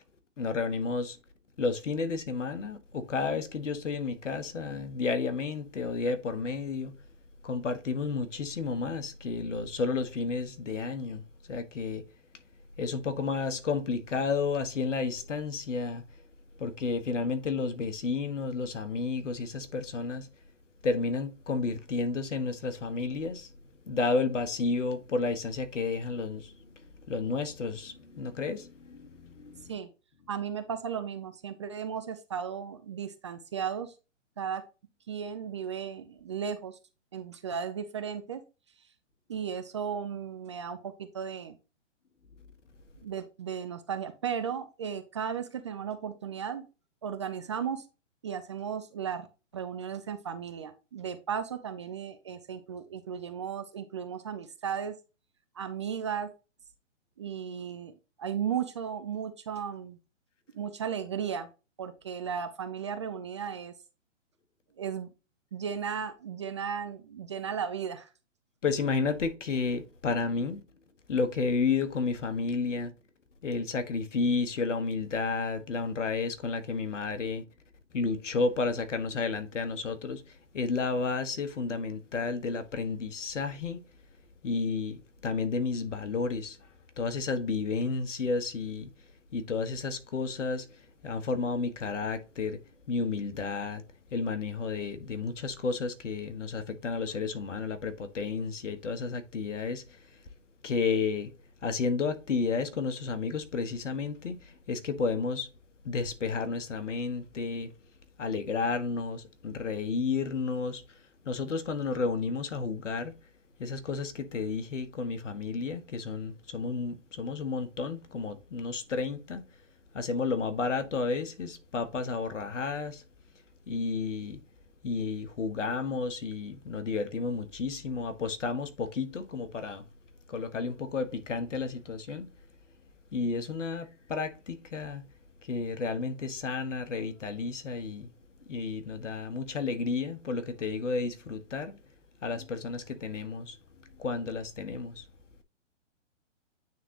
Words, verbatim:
Nos reunimos los fines de semana o cada vez que yo estoy en mi casa, diariamente o día de por medio. Compartimos muchísimo más que los, solo los fines de año. O sea que es un poco más complicado así en la distancia, porque finalmente los vecinos, los amigos y esas personas terminan convirtiéndose en nuestras familias, dado el vacío por la distancia que dejan los, los nuestros, ¿no crees? Sí, a mí me pasa lo mismo. Siempre hemos estado distanciados, cada quien vive lejos en ciudades diferentes y eso me da un poquito de, de, de nostalgia. Pero eh, cada vez que tenemos la oportunidad, organizamos y hacemos las reuniones en familia. De paso, también eh, eh, se inclu incluyemos, incluimos amistades, amigas y hay mucho, mucho, mucha alegría porque la familia reunida es, es llena, llena, llena la vida. Pues imagínate que para mí, lo que he vivido con mi familia, el sacrificio, la humildad, la honradez con la que mi madre luchó para sacarnos adelante a nosotros, es la base fundamental del aprendizaje y también de mis valores. Todas esas vivencias y, y todas esas cosas han formado mi carácter, mi humildad, el manejo de, de muchas cosas que nos afectan a los seres humanos, la prepotencia y todas esas actividades que haciendo actividades con nuestros amigos precisamente es que podemos despejar nuestra mente, alegrarnos, reírnos. Nosotros cuando nos reunimos a jugar, esas cosas que te dije con mi familia, que son, somos, somos un montón, como unos treinta, hacemos lo más barato a veces, papas aborrajadas, y, y jugamos y nos divertimos muchísimo, apostamos poquito como para colocarle un poco de picante a la situación, y es una práctica que realmente sana, revitaliza y, y nos da mucha alegría, por lo que te digo, de disfrutar a las personas que tenemos cuando las tenemos.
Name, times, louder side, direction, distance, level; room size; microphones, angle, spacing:
voice 1, 0.4-1.2 1.6-7.0 7.4-12.0 12.8-16.0 16.6-20.3 20.8-23.5 23.9-26.5 27.0-29.7 68.6-70.6 71.1-72.9 73.4-77.4 77.9-83.8 84.4-86.6 87.0-88.9 89.3-90.7 91.0-92.6 92.9-93.8 94.1-100.1 100.6-101.3 101.6-105.5 105.8-107.7 108.2-111.0 111.2-113.1 113.6-119.5 119.9-123.0 123.7-124.4 124.8-129.9 130.3-132.4 133.1-135.1 135.4-138.1 138.5-141.8 142.2-143.6 144.0-145.0, left 4 dB, 75° left, 1.3 m, -32 dB
voice 2, 30.3-33.9 34.4-34.6 35.1-36.8 37.1-38.4 39.3-41.6 43.0-46.7 47.0-47.8 48.2-49.3 49.5-54.9 55.6-56.3 57.2-60.0 60.5-61.5 61.8-63.7 64.8-65.1 65.5-68.1, right 7 dB, 25° right, 0.4 m, -35 dB
9.1 x 3.7 x 2.9 m
hypercardioid pair, 135°, 38 cm